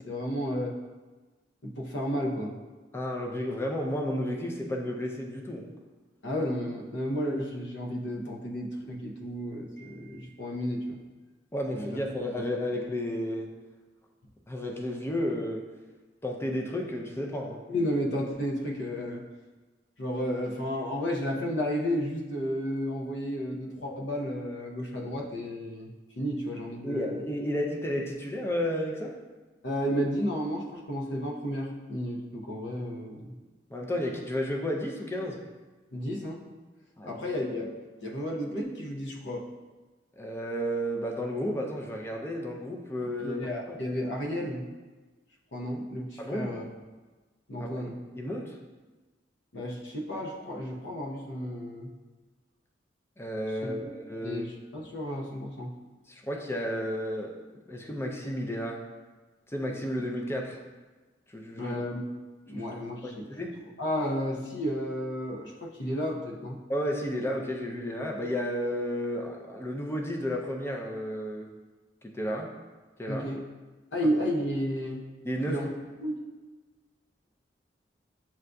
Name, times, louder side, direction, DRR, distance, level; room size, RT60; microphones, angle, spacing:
voice 1, 0.1-0.7 1.6-2.5 6.2-11.0 11.7-12.0 17.7-19.2 20.0-25.9 26.2-27.2 29.6-33.3 35.9-36.5 37.0-37.7 38.0-39.4 43.2-44.7 45.5-46.7 47.5-48.0 49.5-51.9 53.6-53.8 54.2-55.7 61.6-62.1 62.4-63.3 63.8-66.6 73.1-73.4 73.9-75.0 75.4-75.7 76.0-76.2, equal, 70° left, -1 dB, 0.7 m, -32 dB
voice 2, 2.9-5.7 11.5-13.5 14.5-15.6 16.2-17.6 26.8-29.2 33.7-35.4 37.0-37.1 40.2-43.8 46.2-46.5 47.6-47.7 48.1-48.6 53.2-54.4 56.1-57.3 57.7-58.9 59.5-60.6 61.3-61.8 62.5-62.7 63.0-63.5 66.7-71.5 72.1-72.5 73.0-73.2 75.2-75.6, equal, 15° left, 0 dB, 0.4 m, -32 dB
7.2 x 2.5 x 2.2 m, 1.3 s
head